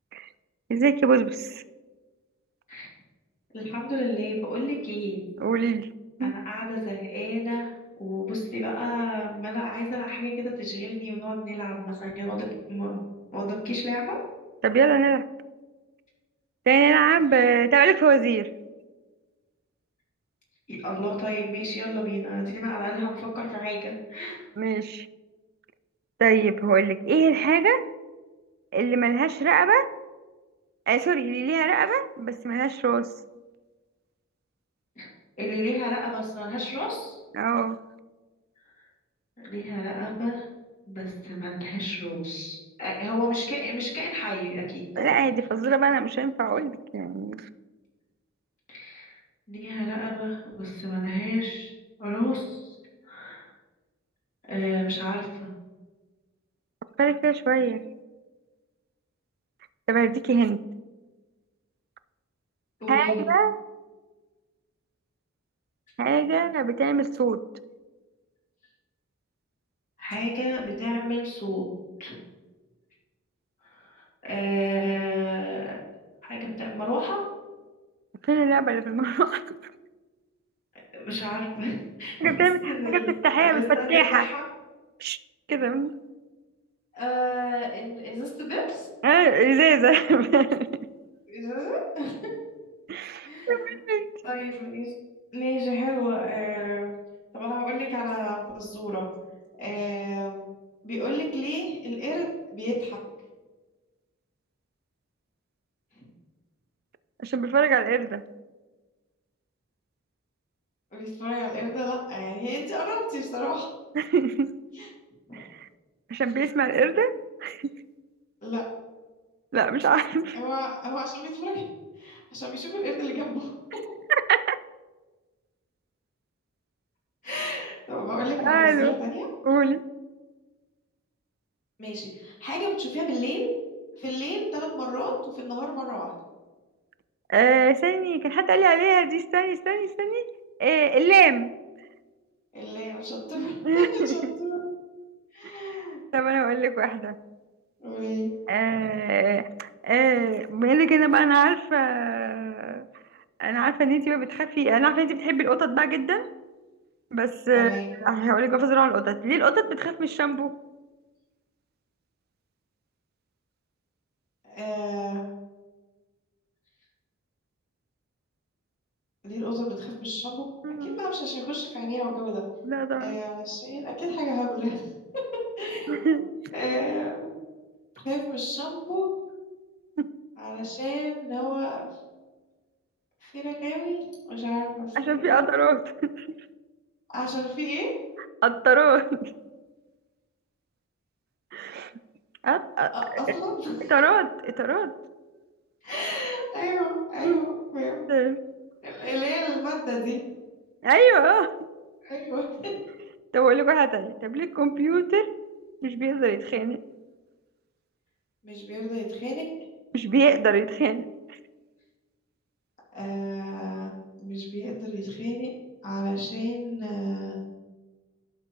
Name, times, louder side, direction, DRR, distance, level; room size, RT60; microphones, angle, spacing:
voice 1, 0.7-1.4 5.4-5.9 6.2-6.3 14.6-15.2 16.7-18.5 24.6-25.1 26.2-27.9 28.7-29.9 30.9-33.1 37.3-37.8 45.0-47.4 57.0-57.8 59.9-60.6 62.9-63.5 66.0-67.4 78.3-79.6 82.2-83.6 83.9-84.3 85.0-85.2 85.5-85.9 89.0-90.7 92.9-94.1 107.2-108.2 114.0-114.5 116.1-117.1 117.4-117.6 119.5-120.4 124.1-124.6 128.4-129.0 129.4-129.8 137.3-140.3 140.6-141.5 143.3-144.3 146.1-147.2 148.5-152.9 153.4-156.3 157.1-157.7 158.0-160.5 170.6-171.0 172.6-173.2 175.9-176.2 180.0-180.1 185.0-186.1 188.4-189.3 191.5-191.9 192.4-193.2 193.9-194.9 197.2-197.4 198.1-198.4 200.8-201.5 203.3-205.3 205.8-206.8 209.9-211.1, right 6 dB, 50° right, 16 dB, 0.3 m, -22 dB
voice 2, 3.5-5.2 6.2-7.7 8.0-10.3 10.6-13.0 13.3-14.2 17.3-17.4 20.7-24.5 35.0-35.1 35.4-37.2 39.4-40.5 40.9-45.1 48.7-49.2 49.5-51.7 52.0-52.8 53.1-53.5 54.5-55.5 62.8-63.2 70.0-71.6 72.0-72.2 73.7-75.8 76.2-77.3 80.9-82.3 82.6-83.1 83.4-84.4 86.9-88.9 91.3-92.2 93.2-93.7 94.2-94.9 95.3-96.9 97.3-99.0 99.6-100.5 100.8-102.3 102.5-103.0 110.9-113.7 114.7-114.9 115.3-115.4 118.4-118.6 120.3-121.6 122.0-123.5 127.2-129.2 131.8-133.5 134.0-136.1 142.5-144.6 145.3-146.0 147.8-148.3 148.8-148.9 157.5-157.9 164.4-165.3 169.2-170.5 170.8-172.4 173.0-174.9 175.1-175.2 175.6-176.2 176.5-177.3 178.0-179.1 180.4-181.8 183.2-184.0 184.3-185.5 187.1-187.9 192.9-193.9 195.8-198.0 198.8-200.2 202.0-202.7 208.4-209.4 212.9-213.9 214.2-215.5 215.8-217.4, equal, 35° left, -5 dB, 2.5 m, -31 dB
11.5 x 7.2 x 3.0 m, 1.2 s
head